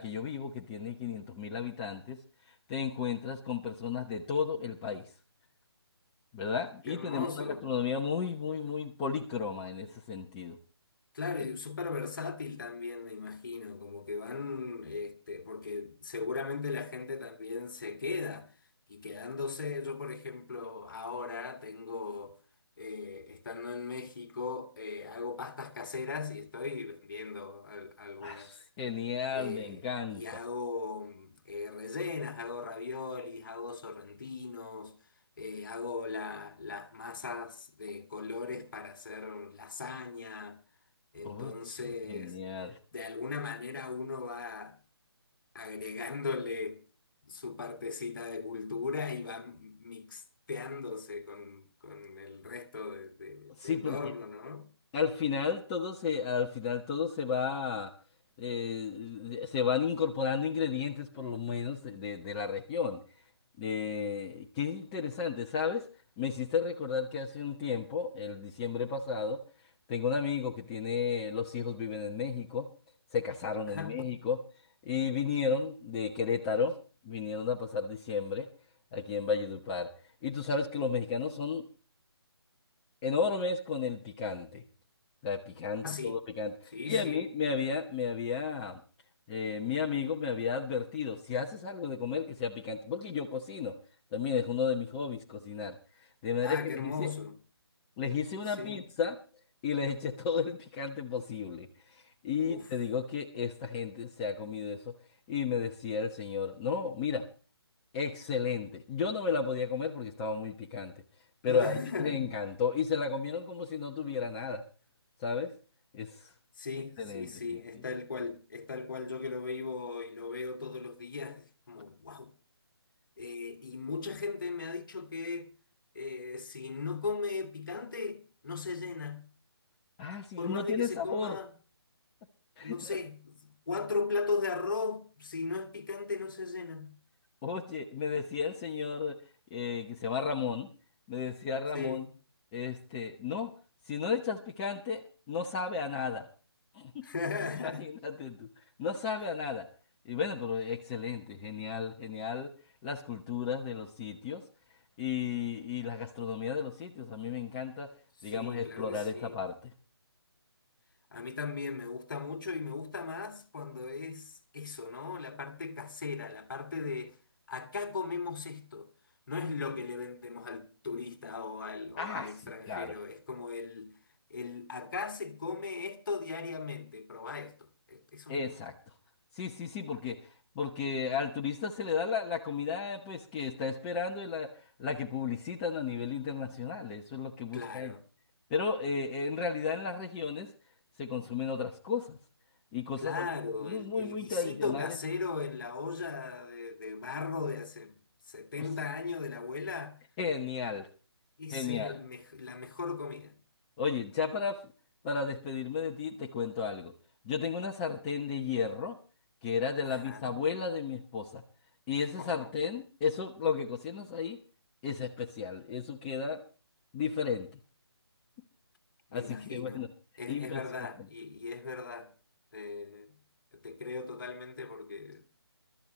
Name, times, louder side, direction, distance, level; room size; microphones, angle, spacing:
voice 1, 0.0-2.2 2.7-5.0 6.3-10.6 28.2-30.2 41.2-42.7 53.6-54.0 54.9-57.9 58.4-63.0 63.6-65.8 66.2-69.4 69.9-72.7 73.1-74.4 74.8-76.7 77.0-78.5 78.9-79.9 80.2-81.6 83.0-84.6 85.2-88.8 89.3-93.7 94.1-95.8 96.2-97.1 98.0-99.2 99.6-104.9 105.3-107.3 107.9-110.9 111.4-114.6 115.2-115.5 115.9-116.3 117.0-117.6 130.0-131.4 132.6-133.0 137.4-139.2 139.5-140.7 141.1-142.1 142.5-143.5 143.9-146.3 146.7-147.1 147.6-148.5 148.8-149.7 150.1-152.5 152.8-154.4 155.0-157.9 158.2-159.7 172.0-173.0 178.3-178.7 179.3-180.2 180.5-184.5 184.8-187.9 188.5-190.5 191.0-192.2 192.7-193.3 193.6-195.0 198.6-198.7 200.2-200.9 201.5-202.0 203.8-204.6 205.0-206.9 207.2-209.0 209.4-211.4 211.9-214.4 214.8-216.4 216.9-217.5 219.1-219.9 220.3-221.1, left 6 dB, 20° left, 1.0 m, -33 dB
voice 2, 6.9-7.6 11.1-18.5 18.9-22.4 22.8-28.6 29.3-29.8 30.1-34.9 35.4-40.6 41.1-42.4 42.9-44.8 45.5-46.8 47.2-54.7 73.7-74.2 85.8-86.2 86.7-87.3 96.4-97.4 98.6-98.9 102.5-102.7 111.4-112.2 116.6-122.3 123.2-125.5 125.9-129.3 130.4-131.5 132.6-137.0 141.7-142.1 147.0-147.9 158.3-159.4 161.1-167.2 167.5-168.9 169.3-174.0 174.3-178.4 187.5-188.0 193.0-197.9 198.3-200.0 201.4-203.4 209.8-210.4 212.2-212.5 219.1-219.8 220.2-222.1 222.5-223.2 223.5-225.3, left 4 dB, 50° left, 1.9 m, -38 dB
23.0 x 12.5 x 3.1 m
figure-of-eight pair, 150°, 14 cm